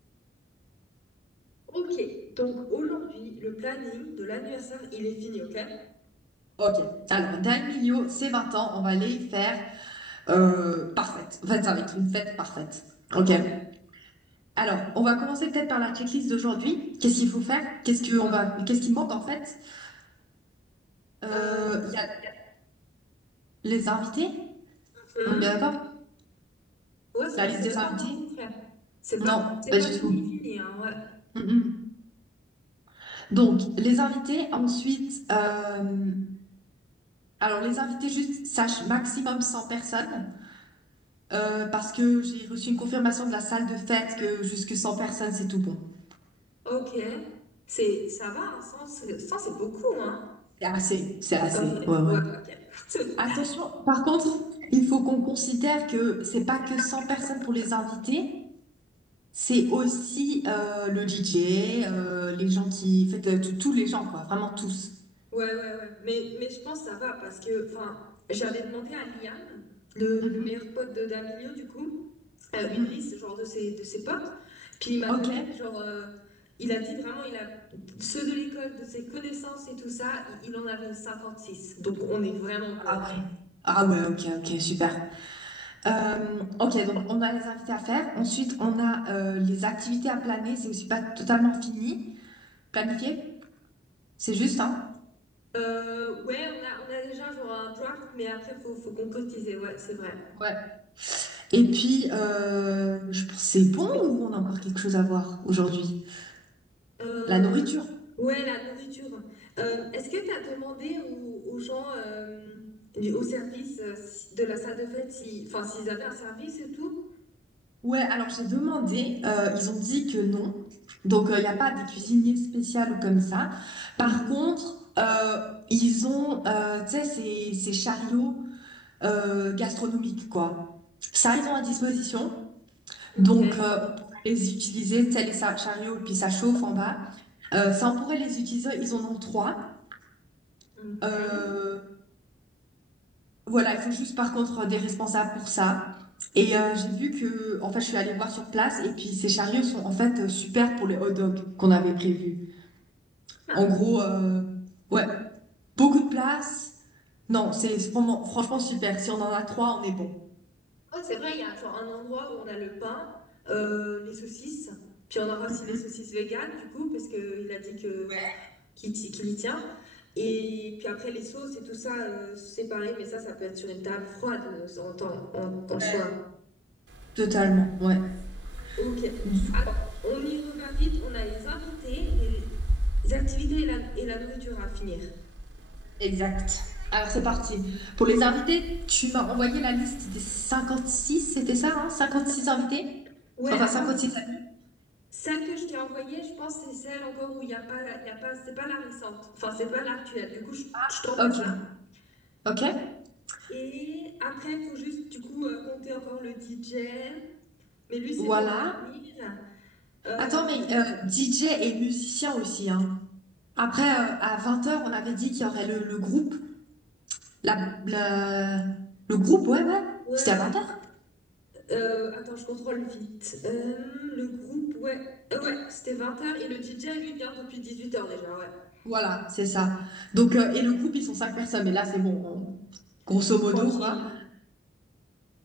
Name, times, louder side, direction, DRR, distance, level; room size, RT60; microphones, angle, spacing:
voice 1, 1.7-5.7 13.2-13.5 17.3-17.4 18.2-18.3 21.3-21.8 24.9-25.5 27.1-28.5 29.0-29.3 29.7-31.0 44.2-44.3 46.6-47.2 47.7-50.3 51.5-51.8 52.1-53.5 65.3-68.0 68.3-69.7 69.9-72.0 72.5-76.1 76.6-83.2 95.5-100.2 107.0-107.7 108.2-112.6 112.9-116.9 124.0-124.4 133.1-133.5 140.7-141.4 153.5-153.6 160.9-163.1 163.4-164.8 165.1-168.5 168.8-176.1 178.8-179.1 179.4-179.6 180.0-182.4 183.0-185.1 193.4-194.0 195.1-201.5 203.5-207.2 207.9-209.7 210.0-210.8 220.1-220.5 221.5-225.0 225.3-228.5 228.8-228.9 233.5-234.1, left 1 dB, 40° left, 6 dB, 5.8 m, -33 dB
voice 2, 6.6-12.8 13.1-13.4 14.6-20.0 21.2-22.1 23.6-24.4 25.3-25.7 27.4-28.1 29.2-29.4 29.7-30.2 31.3-31.8 33.0-36.4 37.4-40.6 41.3-45.8 50.6-52.2 53.2-58.3 59.4-64.9 70.2-70.3 72.7-72.9 75.1-75.4 82.9-83.2 83.6-92.0 92.3-92.4 92.7-93.2 94.2-94.8 100.4-100.5 101.0-106.3 107.3-107.8 117.8-120.5 121.0-124.5 125.0-125.4 125.7-130.5 131.1-132.3 132.9-137.0 137.5-139.5 141.0-141.8 143.5-145.8 146.3-152.4 153.5-154.5 154.9-155.1 155.8-156.7 157.3-160.1 165.6-165.8 168.1-168.3 175.8-176.0 177.2-178.0 178.6-178.8 179.2-179.5 186.0-192.9 193.5-194.4 200.7-200.9 201.2-201.5 202.4-202.9 203.3-203.5 208.2-208.7 210.2-213.0 213.6-216.3 217.4-218.7 219.1-219.8 220.2-220.6 228.8-232.5 233.1-234.0, right 1 dB, 25° right, 8 dB, 3.0 m, -26 dB
sound 1, 176.9-192.3, equal, 85° right, 4.0 m, -33 dB
28.0 x 23.0 x 6.9 m, 0.64 s
head